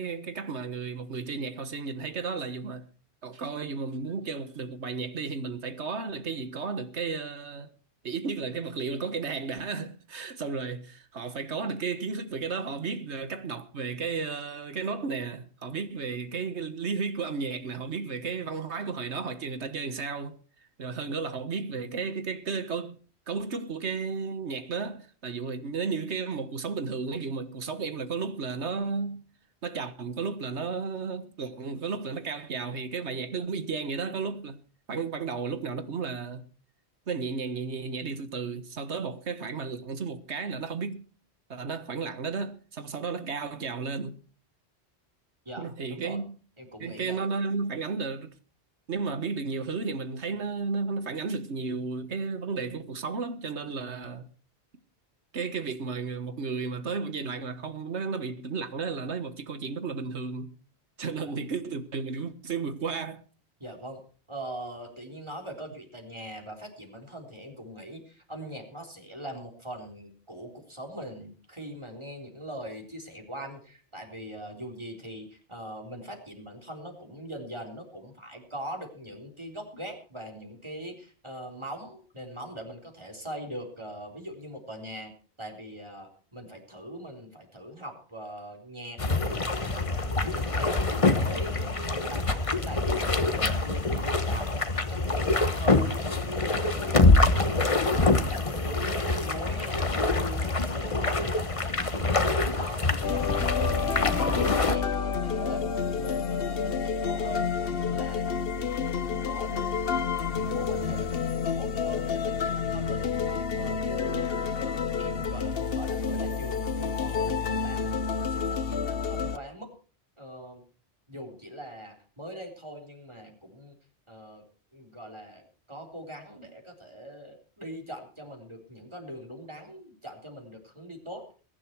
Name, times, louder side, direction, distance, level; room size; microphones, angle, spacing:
voice 1, 0.0-2.9 3.2-7.7 8.0-20.4 20.8-23.0 23.3-29.3 29.6-34.6 34.9-36.5 37.1-41.0 41.5-44.2 45.6-46.3 46.8-48.3 48.9-54.3 55.3-60.5 61.0-63.2, right 4 dB, 85° right, 1.7 m, -33 dB
voice 2, 45.5-46.2 46.6-47.2 63.6-64.0 64.3-85.1 85.4-105.6 106.0-108.3 108.6-113.1 113.5-114.3 114.5-119.7 120.2-120.6 121.1-123.7 124.1-124.4 124.7-131.2, right 1 dB, 25° right, 3.9 m, -42 dB
sound 1, 89.0-104.8, left 3 dB, 30° left, 1.2 m, -25 dB
sound 2, 103.0-119.4, left 6 dB, 60° left, 1.1 m, -29 dB
21.5 x 11.0 x 4.6 m
omnidirectional pair, 1.1 m